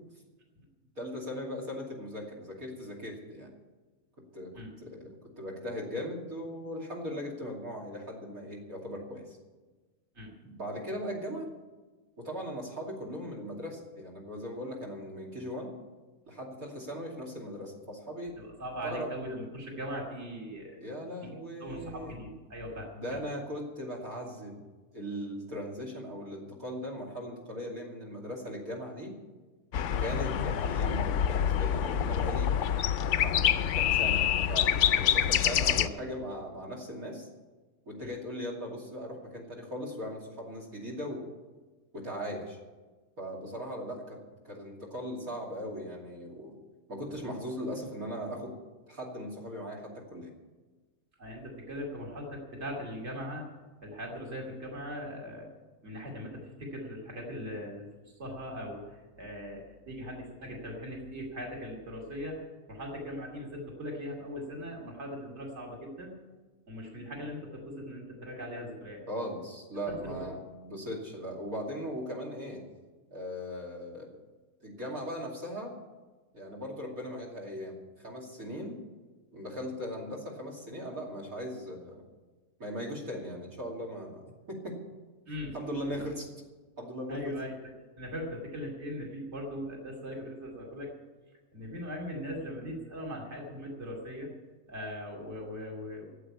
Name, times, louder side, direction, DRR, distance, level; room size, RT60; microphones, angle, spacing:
voice 1, 1.0-3.5 4.2-9.4 10.4-11.5 12.2-15.7 16.3-18.3 18.8-19.1 20.8-22.2 22.9-24.6 24.9-29.2 30.0-32.5 33.2-34.7 35.0-37.3 37.9-41.2 41.9-42.6 43.2-44.2 44.4-46.6 46.9-48.5 48.9-50.3 69.1-72.6 73.1-74.2 74.6-75.8 76.3-78.8 79.3-82.0 82.6-84.8 85.3-86.3 86.8-87.3, equal, 70° right, 1 dB, 3.2 m, -39 dB
voice 2, 18.4-20.8 21.6-23.2 38.0-38.1 51.2-53.4 53.8-55.5 55.8-57.9 58.2-66.1 66.7-69.0 69.9-70.3 85.3-85.5 85.9-86.1 87.1-87.6 88.0-90.9 91.5-94.3 94.7-96.1, equal, 50° right, -1 dB, 3.0 m, -40 dB
sound 1, 29.7-35.9, left 9 dB, 65° left, 0.9 m, -26 dB
15.0 x 8.2 x 9.7 m, 1.3 s
omnidirectional pair, 1.6 m